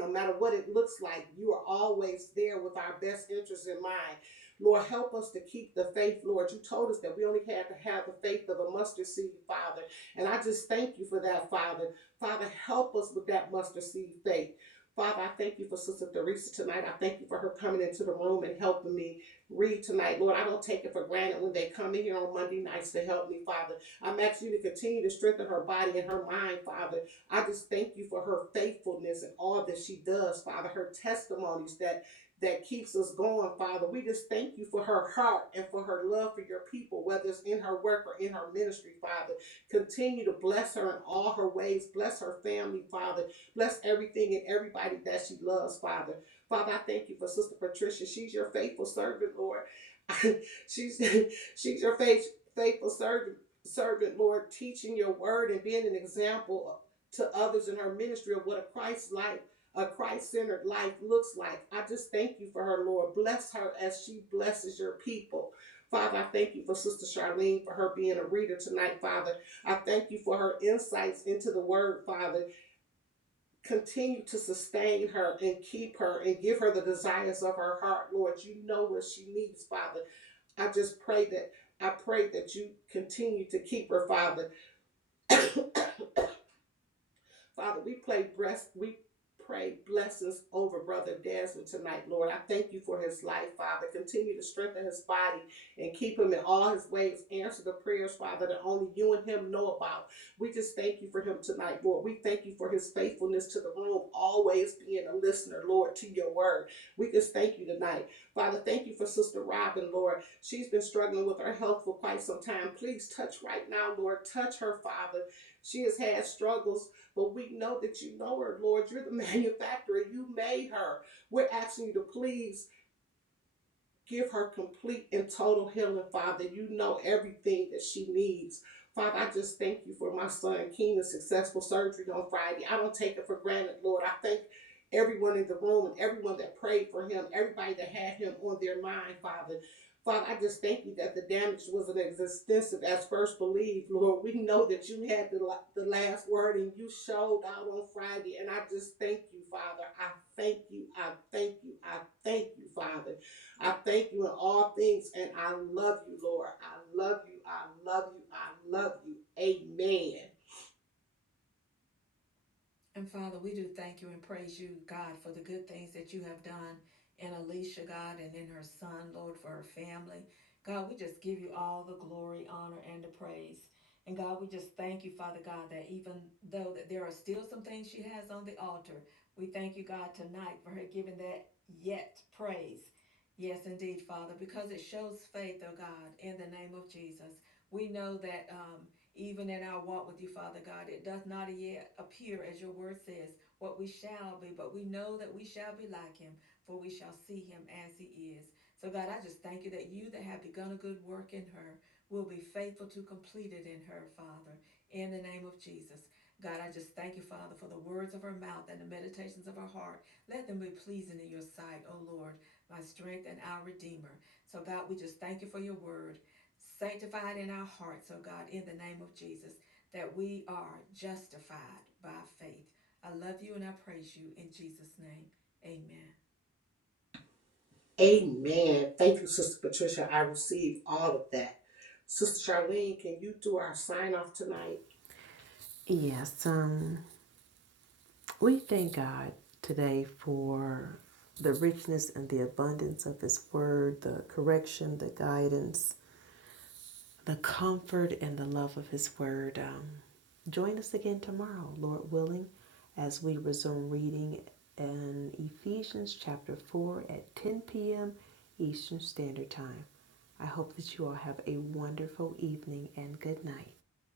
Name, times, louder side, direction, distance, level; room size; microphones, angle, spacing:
voice 1, 0.0-52.3 52.6-53.3 53.6-56.8 57.1-59.4 59.7-72.6 73.6-84.7 85.3-86.4 87.3-88.9 89.5-122.6 124.1-160.7 228.0-231.5 231.8-234.8, right 3 dB, 30° right, 1.9 m, -33 dB
voice 2, 162.9-181.4 181.7-182.0 182.3-188.9 189.1-191.8 192.1-222.6 223.0-225.3 225.6-226.2, left 2 dB, ahead, 1.9 m, -45 dB
voice 3, 235.1-237.1 238.4-239.3 239.6-241.0 241.4-245.9 246.4-246.9 247.3-250.0 250.5-252.5 253.0-254.4 254.8-258.1 258.6-259.8 260.4-263.8, right 4 dB, 50° right, 0.4 m, -34 dB
4.2 x 3.4 x 2.3 m
head